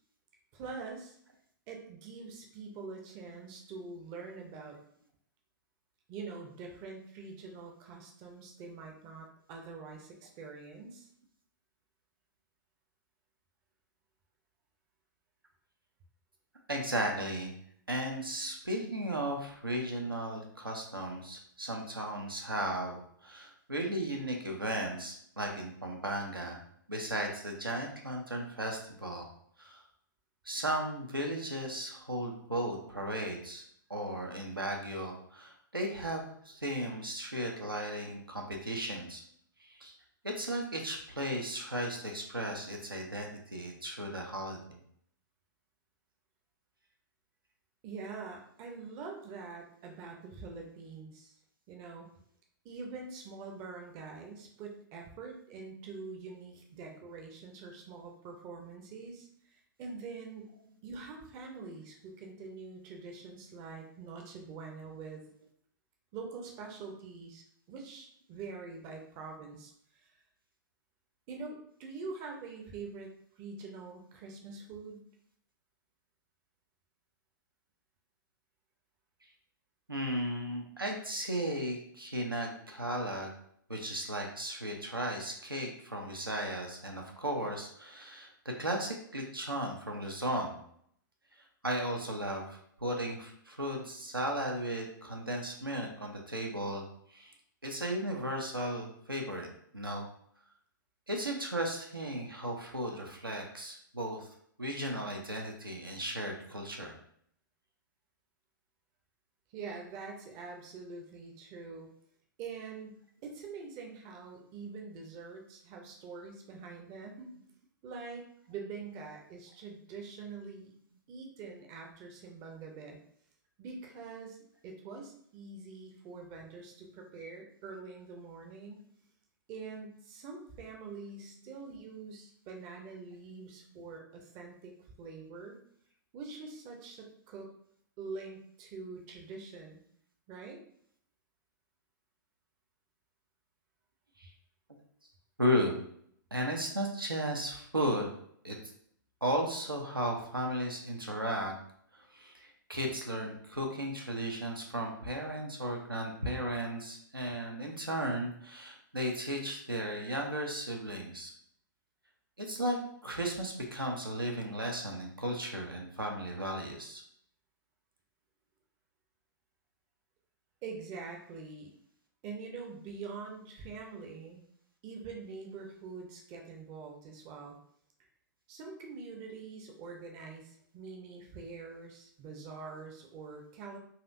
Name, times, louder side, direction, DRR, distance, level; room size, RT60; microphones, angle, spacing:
voice 1, 0.5-1.2 1.7-4.8 6.1-11.1 47.8-51.3 51.7-52.1 52.6-60.5 60.8-65.2 66.1-70.2 71.3-73.1 73.3-75.1 109.5-111.9 112.4-117.3 117.8-120.7 121.1-123.0 123.6-124.4 124.6-128.8 129.5-134.7 135.0-135.6 136.1-137.5 138.0-139.8 140.3-140.6 170.6-171.7 172.2-174.4 174.8-177.6 178.5-183.8, right 4 dB, 30° right, 1 dB, 0.6 m, -45 dB
voice 2, 16.7-17.5 17.9-26.6 26.9-29.3 29.6-29.8 30.4-33.6 33.9-39.2 39.6-39.9 40.2-44.8 79.9-83.3 83.7-90.6 91.6-97.3 97.6-99.5 99.7-100.1 101.1-104.3 104.6-106.9 144.2-144.3 145.4-145.8 146.3-148.1 148.4-148.6 149.2-151.6 151.9-161.3 162.4-167.0, right 1 dB, 90° right, 1 dB, 0.7 m, -35 dB
4.1 x 2.5 x 2.5 m, 0.65 s
figure-of-eight pair, 110°, 11 cm